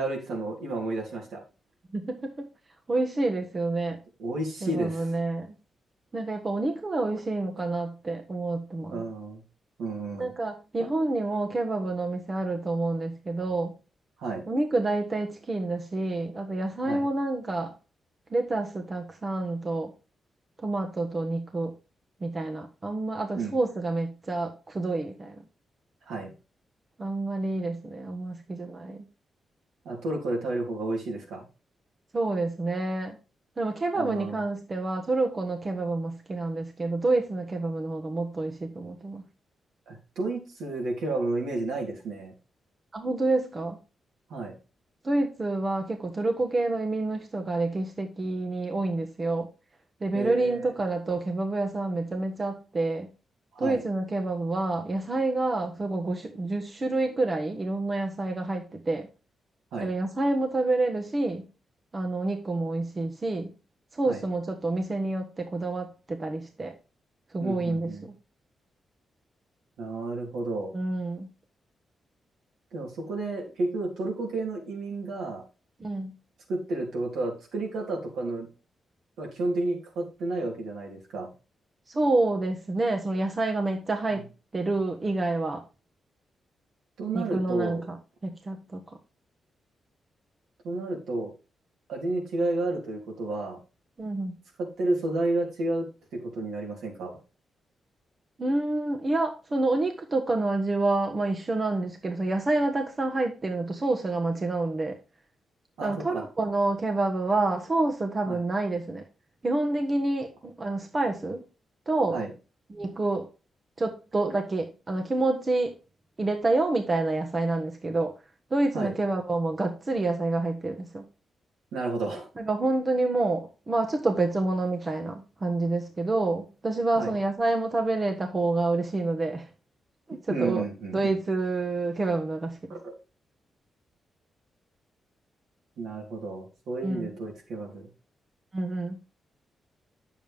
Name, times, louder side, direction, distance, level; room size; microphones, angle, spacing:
voice 1, 0.0-1.4 4.2-5.1 8.9-9.4 9.8-10.3 14.2-14.4 16.8-17.1 23.4-23.5 26.1-26.3 29.8-31.5 33.9-34.4 39.9-42.3 44.3-44.5 50.1-50.7 53.5-53.8 59.7-59.9 64.1-64.2 67.4-68.1 69.8-70.7 72.7-75.4 76.5-78.5 79.2-81.3 84.1-84.2 87.0-87.8 90.6-91.3 91.9-93.6 94.6-95.9 96.1-97.2 105.8-106.2 108.3-108.4 112.1-112.3 118.7-118.9 121.7-122.3 127.0-127.1 130.1-131.2 132.7-132.8 135.8-137.9, right 2 dB, 85° right, 3.2 m, -31 dB
voice 2, 1.9-2.5 2.9-4.0 4.6-5.5 6.1-9.0 10.2-13.7 14.5-17.7 18.3-19.9 20.6-21.7 22.2-25.3 27.0-29.0 32.1-33.2 33.6-39.2 42.9-43.8 45.0-49.5 50.0-53.1 53.6-59.1 59.8-61.5 61.9-63.5 63.9-66.7 67.3-68.1 70.7-71.3 75.8-76.2 81.9-84.3 84.5-85.6 87.1-88.0 88.2-88.8 94.0-94.4 98.4-105.0 105.8-109.0 109.4-111.4 111.9-112.2 112.7-113.3 113.8-115.7 116.2-118.2 118.5-121.0 122.4-129.5 130.1-130.6 130.9-132.7 136.8-137.1 138.5-139.0, right 2 dB, 35° right, 1.3 m, -28 dB
8.9 x 7.2 x 3.5 m
cardioid pair, 65°, 0 cm